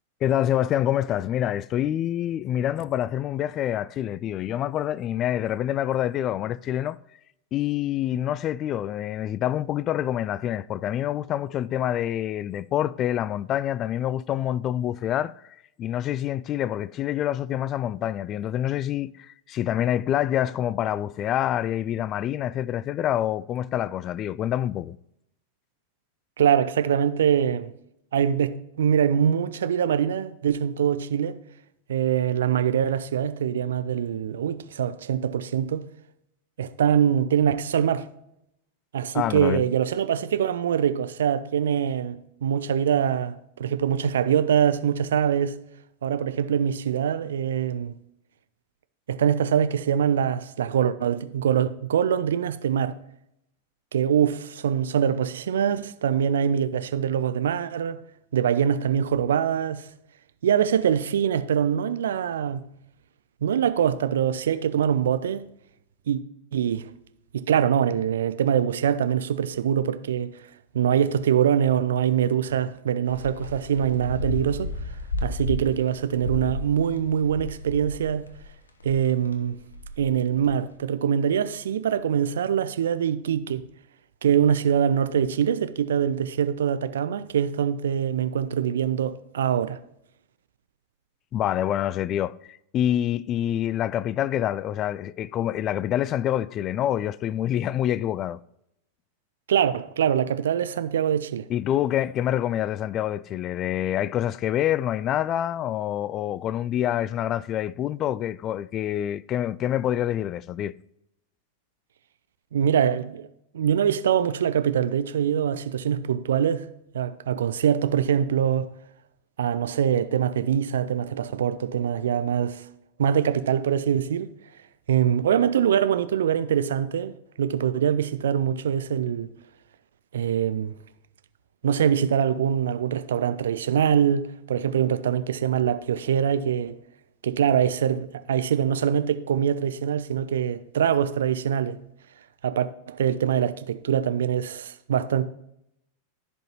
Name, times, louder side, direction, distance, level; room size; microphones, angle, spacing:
voice 1, 0.2-7.0 7.5-15.3 15.8-25.0 39.1-39.6 91.3-98.4 101.5-110.7, left 11 dB, 30° left, 0.3 m, -26 dB
voice 2, 26.4-27.7 28.1-31.3 31.9-35.8 36.6-38.1 38.9-45.5 46.0-47.9 49.1-53.0 53.9-58.0 58.3-59.9 60.4-62.6 63.4-65.4 66.1-66.2 66.5-66.9 67.3-70.4 70.7-74.7 75.2-78.3 78.8-79.6 80.0-83.6 84.2-89.8 99.5-101.5 112.5-113.3 113.5-116.7 116.9-118.7 119.4-122.6 123.0-124.3 124.9-129.3 130.1-130.7 131.6-136.8 137.2-141.8 142.4-145.2, right 8 dB, 65° right, 0.5 m, -23 dB
sound 1, 73.1-78.5 78.8-80.5, left 2 dB, 75° left, 0.9 m, -33 dB
14.5 x 5.3 x 3.1 m
figure-of-eight pair, 90°, 0 cm